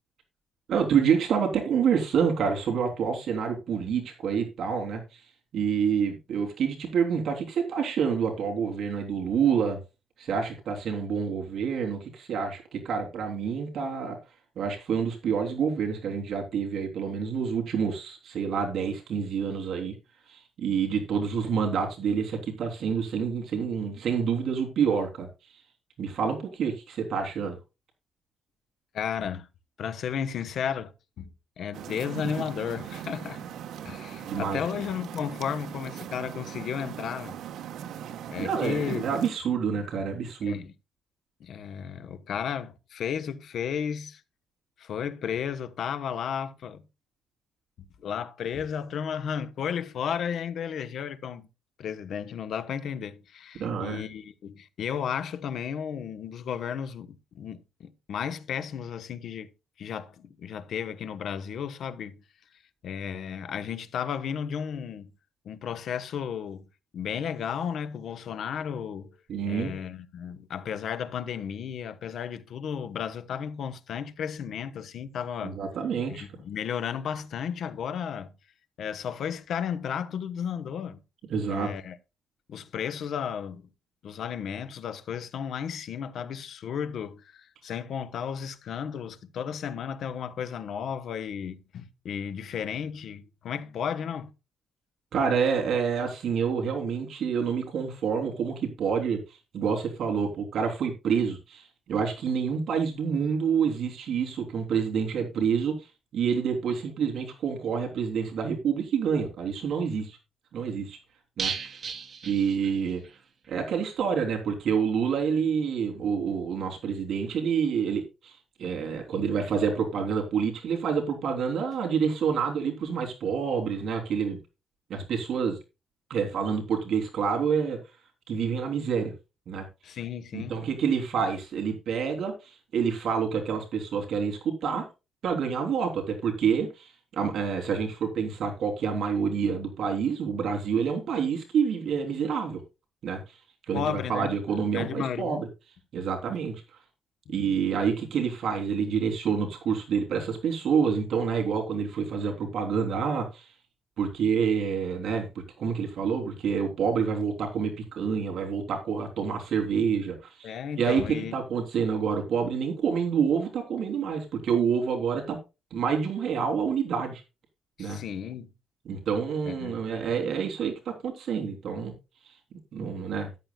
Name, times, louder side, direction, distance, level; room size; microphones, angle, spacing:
voice 1, 0.7-5.2 5.5-9.8 10.2-14.2 14.5-19.9 20.3-25.3 26.0-27.6 34.3-34.8 38.4-40.6 53.6-54.0 69.3-69.7 75.4-76.3 81.3-81.7 95.1-105.7 106.1-110.2 110.5-111.0 111.4-113.0 113.5-124.4 124.9-125.6 126.1-127.8 128.3-129.1 129.5-129.7 130.3-134.9 135.2-142.6 143.0-143.4 143.7-145.5 145.9-146.6 147.3-153.5 154.0-165.4 165.7-167.2 167.8-168.0 168.8-171.9 172.2-172.3 172.7-173.3, right 6 dB, 65° right, 3.3 m, -28 dB
voice 2, 28.9-29.5 29.8-31.3 31.6-33.5 33.8-37.4 38.3-39.2 40.4-40.7 41.4-44.2 44.8-46.8 48.0-51.5 51.8-59.5 59.8-62.1 62.8-65.1 65.4-66.6 66.9-69.2 69.5-75.6 76.1-78.3 78.8-81.0 81.5-82.0 82.5-83.7 84.0-94.3 129.8-130.5 143.7-144.3 144.7-145.4 147.3-147.6 160.4-161.3 167.8-168.5 169.4-169.8, left 8 dB, 65° left, 1.1 m, -33 dB
sound 1, 31.7-39.3, right 9 dB, 85° right, 1.2 m, -39 dB
sound 2, 111.4-113.2 113.4-113.5 113.9-114.0, right 6 dB, 40° right, 2.3 m, -35 dB
13.5 x 11.0 x 2.3 m
cardioid pair, 155°, 0 cm